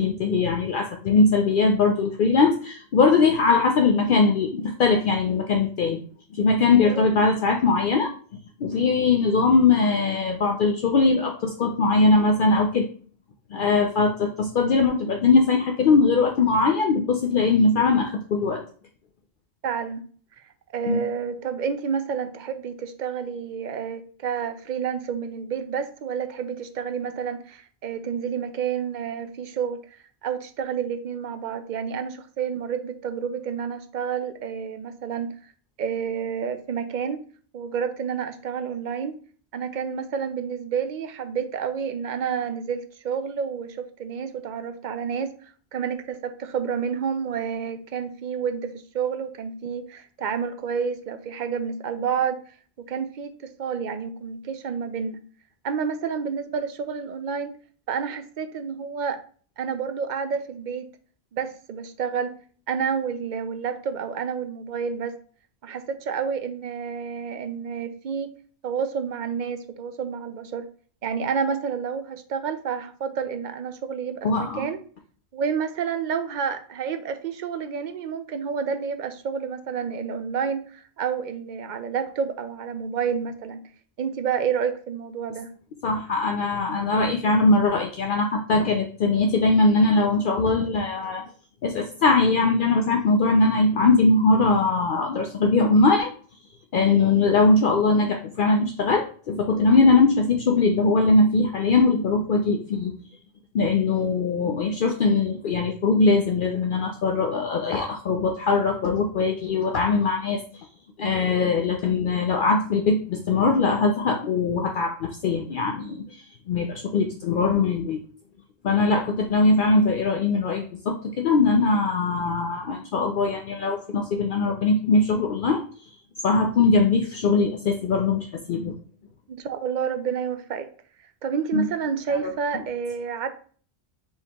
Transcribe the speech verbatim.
ينتهي، يعني للاسف دي من سلبيات برضو الفريلانس. وبرضو دي على حسب المكان اللي بتختلف يعني من مكان للتاني، في مكان بيرتبط بعدد ساعات معينه، وفي نظام بعض الشغل يبقى بتاسكات معينه مثلا او كده. فالتاسكات دي لما بتبقى الدنيا سايحه كده من غير وقت معين بتبصي تلاقي ان فعلا اخد كل وقتك. فعلا. آه، طب انتي مثلا تحبي تشتغلي آه، كفريلانس ومن البيت بس، ولا تحبي تشتغلي مثلا آه، تنزلي مكان آه، فيه شغل، او تشتغلي الاتنين مع بعض؟ يعني انا شخصيا مريت بالتجربة ان انا اشتغل آه، مثلا آه، في مكان، وجربت ان انا اشتغل اونلاين. انا كان مثلا بالنسبة لي حبيت قوي ان انا نزلت شغل وشفت ناس وتعرفت على ناس، وكمان اكتسبت خبرة منهم، وكان في ود في الشغل، وكان في تعامل كويس لو في حاجة بنسأل بعض، وكان في اتصال يعني وكوميونيكيشن ما بيننا. اما مثلا بالنسبة للشغل الاونلاين، فانا حسيت ان هو انا برضو قاعدة في البيت بس بشتغل انا وال- واللابتوب، او انا والموبايل بس. ما حسيتش قوي ان ان في تواصل مع الناس وتواصل مع البشر. يعني انا مثلا لو هشتغل فهفضل ان انا شغلي يبقى هو في مكان، ومثلا لو ه... هيبقى في شغل جانبي ممكن هو ده اللي يبقى الشغل مثلا الاونلاين، او اللي على لابتوب او على موبايل مثلا. انتي بقى ايه رأيك في الموضوع ده؟ صح، انا انا رايي فعلا من رايك. يعني انا حتى كانت نيتي دايما ان انا لو ان شاء الله ال- الس- السعي، يعني ان انا بسعى في موضوع ان انا يبقى عندي مهاره اقدر اشتغل بيها اونلاين. انه لو ان شاء الله نجح وفعلا اشتغلت، فكنت ناويه ان انا مش هسيب شغلي اللي هو اللي انا فيه حاليا واللي بروح واجي فيه، لانه شفت ان يعني الخروج لازم لازم ان انا اتفرج، اخرج واتحرك واروح واجي واتعامل مع ناس. آه لكن لو قعدت في البيت باستمرار لا هزهق وهتعب نفسيا، يعني لما يبقى شغلي باستمرار من البيت. فانا لا كنت ناويه فعلا زي رايي من رايك بالظبط كده، ان انا ان شاء الله يعني لو في نصيب ان انا ربنا يكرمني في شغل اونلاين فهكون جنبيه في شغلي الاساسي برضه مش هسيبه. ان شاء الله ربنا يوفقك. طب انتي مثلا شايفة آه،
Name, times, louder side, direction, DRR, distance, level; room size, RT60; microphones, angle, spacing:
voice 1, 0.0-6.0 6.3-8.1 8.6-12.8 13.5-18.6 20.9-21.0 74.2-74.6 85.8-91.3 91.6-96.1 96.7-102.9 103.5-110.4 111.0-118.0 118.6-125.6 126.2-128.7 131.5-131.7 132.1-132.3, left 3 dB, 60° left, 3 dB, 0.6 m, -21 dB
voice 2, 19.6-20.0 20.7-35.3 35.8-37.2 37.5-39.2 39.5-45.3 45.7-52.4 52.8-55.2 55.6-57.6 57.9-59.2 59.6-60.9 61.3-62.3 62.7-65.2 65.6-68.3 68.6-70.7 71.0-74.8 75.3-83.6 84.0-85.5 129.3-130.7 131.2-133.3, right 6 dB, 55° right, 9 dB, 0.6 m, -29 dB
4.4 x 2.8 x 3.5 m, 0.43 s
omnidirectional pair, 1.1 m